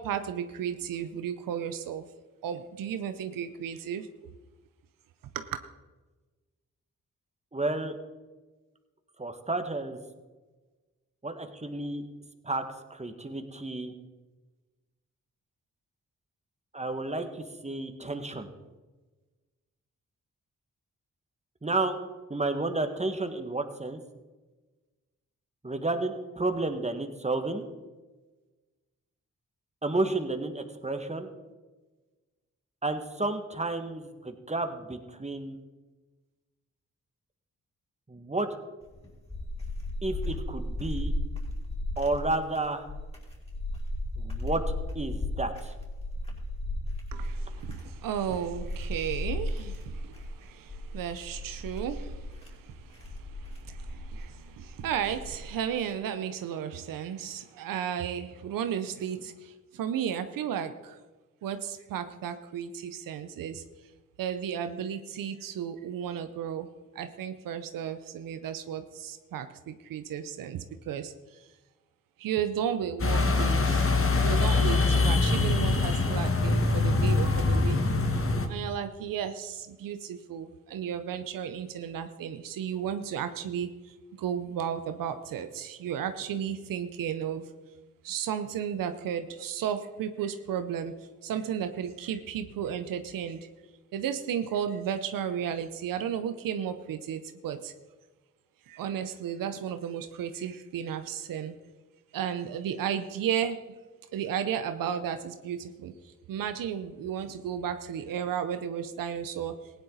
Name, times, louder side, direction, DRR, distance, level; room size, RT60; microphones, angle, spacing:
voice 1, 0.0-2.0 2.4-4.1 5.3-5.6 47.1-61.0 61.4-63.6 64.2-66.7 66.9-71.4 72.2-77.8 78.1-87.4 88.0-90.9 91.2-93.5 93.9-97.7 98.7-101.5 102.1-103.6 104.1-105.9 106.3-109.6, right 8 dB, 90° right, 10 dB, 0.7 m, -34 dB
voice 2, 7.5-7.9 9.2-10.0 11.2-12.0 12.4-12.6 12.9-13.9 16.7-17.3 17.6-18.5 21.6-22.0 22.3-24.0 25.6-27.7 29.8-31.3 32.8-35.6 38.1-38.5 40.0-41.1 42.0-42.8 44.2-44.6 45.0-45.7, right 2 dB, 20° right, 7 dB, 1.8 m, -31 dB
sound 1, 38.8-55.7, left 1 dB, 20° left, 4.6 m, -35 dB
sound 2, 73.0-78.5, left 3 dB, 40° left, 1.6 m, -24 dB
16.0 x 10.5 x 4.0 m, 1.2 s
supercardioid pair, 40°, 32 cm